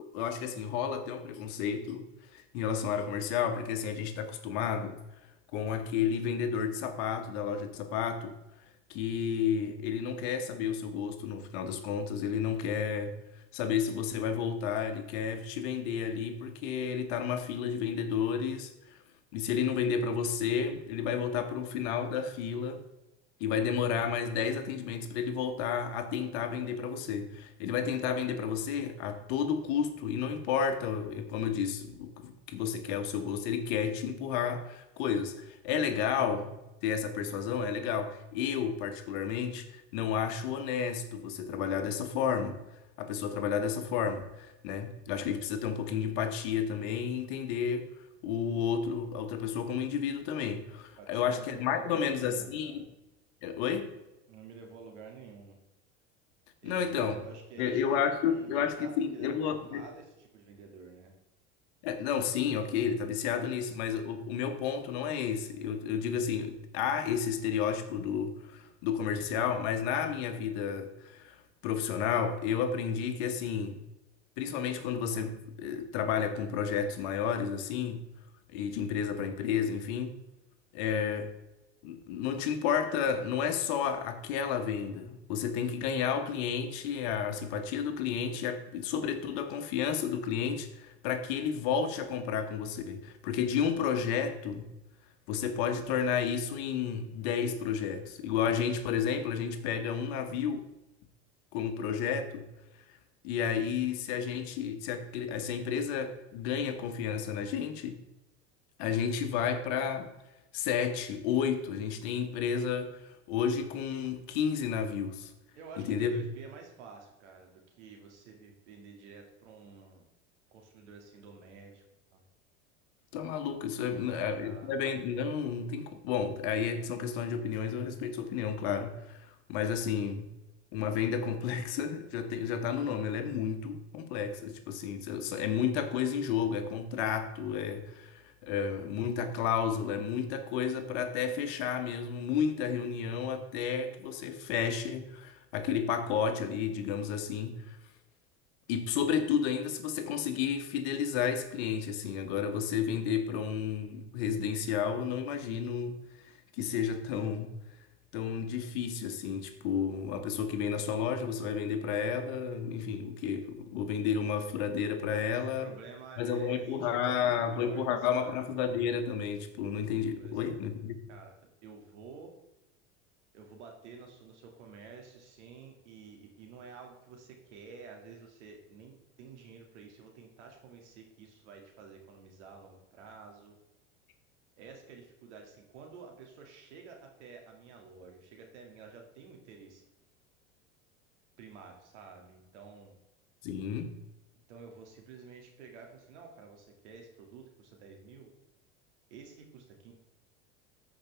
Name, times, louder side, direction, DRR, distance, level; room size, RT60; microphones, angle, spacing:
voice 1, 0.0-2.1 2.3-5.0 5.5-8.4 8.9-13.2 13.5-19.0 19.3-22.8 23.4-42.6 43.0-47.9 48.2-52.8 53.4-53.9 56.6-57.2 57.6-59.9 61.8-71.4 71.6-73.8 74.4-78.0 78.5-80.1 80.7-81.3 81.8-94.7 95.3-100.7 101.5-102.5 103.2-108.0 108.8-110.1 110.5-115.3 115.8-116.2 123.1-130.3 130.7-147.8 148.7-157.5 158.1-165.7 166.2-171.0 193.4-194.0, left 7 dB, 60° left, 8 dB, 1.2 m, -32 dB
voice 2, 51.0-52.8 54.3-55.6 56.6-61.1 115.6-120.0 120.5-121.8 122.1-122.2 123.9-124.9 165.1-168.6 170.2-170.6 171.1-171.3 171.6-172.3 173.3-183.5 184.6-189.8 191.4-192.9 194.5-198.3 199.1-199.9, right 5 dB, 75° right, 2 dB, 2.1 m, -50 dB
13.5 x 5.0 x 3.4 m, 0.97 s
hypercardioid pair, 85°, 35 cm